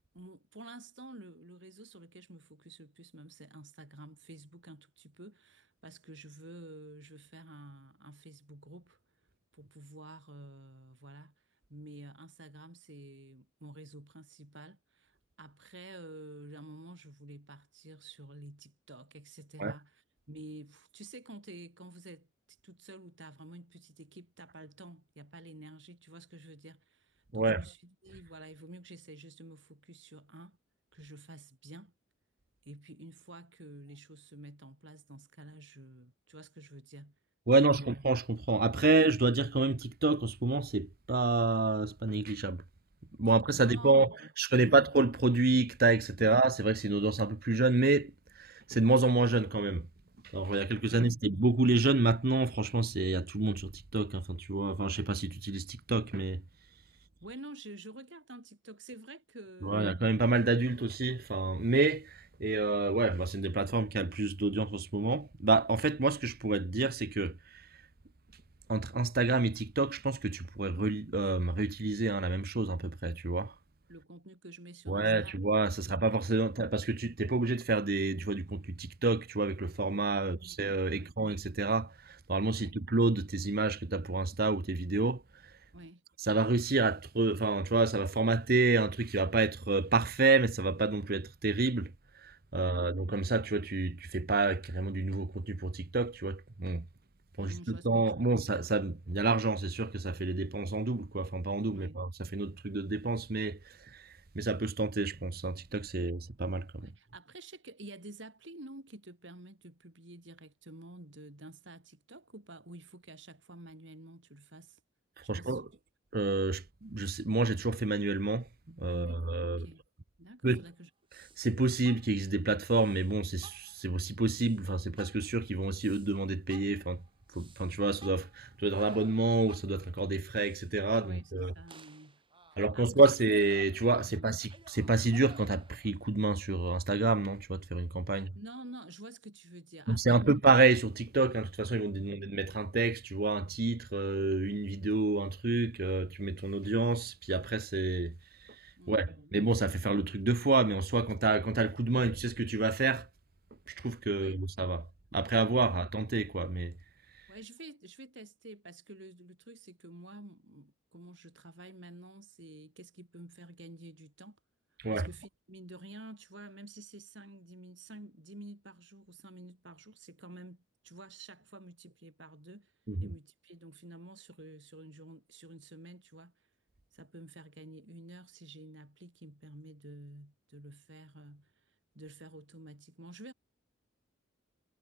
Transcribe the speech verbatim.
Mon- pour l'instant, le, le réseau sur lequel je me focus le plus, même, c'est Instagram, Facebook un tout petit peu, parce que je veux, euh, je veux faire un, un Facebook groupe pour pouvoir, euh, voilà. Mais euh, Instagram, c'est mon réseau principal. Après, euh, à un moment, je voulais partir sur les TikTok, Ouais. et cetera. Mais pff, tu sais, quand t'es, quand vous êtes toute seule ou tu as vraiment une petite équipe, t'as pas le temps, il n'y a pas l'énergie, tu vois ce que je veux dire? Donc, je me Ouais. suis dit, voilà, il vaut mieux que j'essaie juste de me focus sur un, que je fasse bien. Et puis, une fois que les choses se mettent en place, dans ce cas-là, je, tu vois ce que je veux dire? Ouais, non, je Je, comprends, je comprends. Après, je dois dire quand même TikTok en ce moment, c'est pas, c'est pas négligeable. Bon, après, ça dépend. non, Je connais pas trop le produit que t'as, et cetera. C'est vrai que c'est une audience un peu plus jeune, mais c'est de moins en moins jeune quand même. Alors, il y a quelques années, c'était beaucoup les jeunes. Maintenant, franchement, c'est, il y a tout le monde sur TikTok. Enfin, tu vois. Enfin, je sais pas si tu utilises TikTok, mais ouais, non, je, je regarde un TikTok. C'est vrai ouais, il y a que quand même pas mal d'adultes aussi. Enfin, mais, et euh, ouais, bah, c'est une des plateformes qui a le plus d'audience en ce moment. Bah, en fait, moi, ce que je pourrais te dire, c'est que entre Instagram et TikTok, je pense que tu pourrais reli- euh, réutiliser hein, la même chose à peu près, tu vois. le contenu que je mets sur Ouais, tu Insta, vois, ça sera pas forcément t'as- parce que tu t'es pas obligé de faire des, tu vois, du contenu TikTok, tu vois, avec le format, euh, tu sais, euh, écran, et cetera. Normalement, si tu uploads tes images que tu as pour Insta ou tes vidéos, oui. ça va réussir à te, re- enfin, tu vois, ça va formater un truc qui va pas être euh, parfait, mais ça va pas non plus être terrible. Oui. Euh, donc comme ça, tu vois, tu, tu fais pas carrément du nouveau contenu pour TikTok, tu vois. Bon, prends Non, juste je le vois ce que temps. tu veux Bon, ça, dire. ça, il y a l'argent, c'est sûr que ça fait les dépenses en double, quoi. Enfin, pas en double, mais Oui. pas- ça fait notre truc de dépenses, mais, mais ça peut se tenter, je pense, hein. TikTok, c'est, c'est pas mal quand Oui. même. Après, je sais qu'il y a des applis, non, qui te permettent de publier directement de d'Insta à TikTok ou pas? Ou il faut qu'à chaque fois manuellement tu le fasses? Je sais pas Franchement, si tu... euh, je, je sais, moi, j'ai toujours fait manuellement. Oui, Euh, ok. D'accord, peut- faudrait que je... c'est possible qu'il existe des plateformes, mais bon, c'est, c'est aussi possible. Enfin, c'est presque sûr qu'ils vont aussi eux te demander de payer. Enfin, faut- enfin, tu vois, ça doit, ça doit être un abonnement ou ça doit être encore des frais, et cetera. Donc, Oui, c'est euh, ça. Non. alors qu'en Après, soi, je... c'est, tu vois, c'est pas si, c'est pas si dur quand t'as pris le coup de main sur Instagram, non? Tu vois, de faire une campagne. Non, non, je vois ce que tu veux dire. Donc c'est un Après, peu pareil sur TikTok, hein. De toute façon, ils vont te demander de mettre un texte, tu vois, un titre, euh, une vidéo, un truc, euh, tu mets ton audience, puis après c'est... Ouais. mm, Mais bon, ça fait faire le truc deux fois, mais en soi, quand t'as, quand t'as le coup de main et tu sais ce que tu vas faire, je trouve que oui. ça va. Après avoir, à tenter, quoi, mais... Ouais, je vais, je vais tester parce que le, le truc, c'est que moi, m- comment je travaille maintenant, c'est qu'est-ce qui peut me faire gagner du temps. Parce que Ouais. fi- mine de rien, tu vois, même si c'est cinq dix minutes, cinq dix minutes par jour ou cinq minutes par jour, c'est quand même, tu vois, chaque fois multiplié par deux et Mhm. multiplié. Donc finalement, sur, euh, sur une journée, sur une semaine, tu vois, ça peut me faire gagner une heure si j'ai une appli qui me permet de, de le faire, euh, de le faire automatiquement. Je vais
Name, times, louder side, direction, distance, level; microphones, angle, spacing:
voice 1, 0.1-9.0 9.5-11.3 11.7-19.9 20.3-22.3 22.6-30.6 30.9-31.9 32.7-37.2 37.6-37.9 43.5-44.8 46.2-46.3 50.9-51.3 57.2-59.9 73.9-75.4 80.2-80.6 80.9-81.1 82.5-82.8 85.7-86.0 92.5-93.0 97.4-98.3 101.7-102.0 106.8-114.8 115.2-115.6 118.9-119.8 120.2-120.9 131.0-132.2 132.5-132.9 134.0-134.3 138.4-140.3 142.0-142.2 148.8-149.3 154.1-154.4 157.3-164.4 164.9-172.7 173.0-176.3 176.9-181.5 182.0-183.3, right 2 dB, 65° right, 3.5 m, -50 dB
voice 2, 37.5-42.6 43.2-49.9 50.2-56.4 59.6-67.8 68.7-73.5 74.9-85.5 86.2-96.9 97.4-106.9 115.2-115.7 116.1-119.7 120.4-120.6 121.4-127.0 127.3-131.5 132.6-138.3 139.9-148.1 148.4-153.1 153.7-154.8 155.1-156.8 164.8-165.1 172.9-173.1, right 3 dB, 50° right, 1.0 m, -29 dB
sound 1, 121.1-121.5 121.8-122.3 122.7-123.1 123.4-123.9 124.3-124.6 125.0-126.2 126.5-129.9 130.3-131.4 131.7-136.1, right 4 dB, 25° right, 3.8 m, -54 dB
head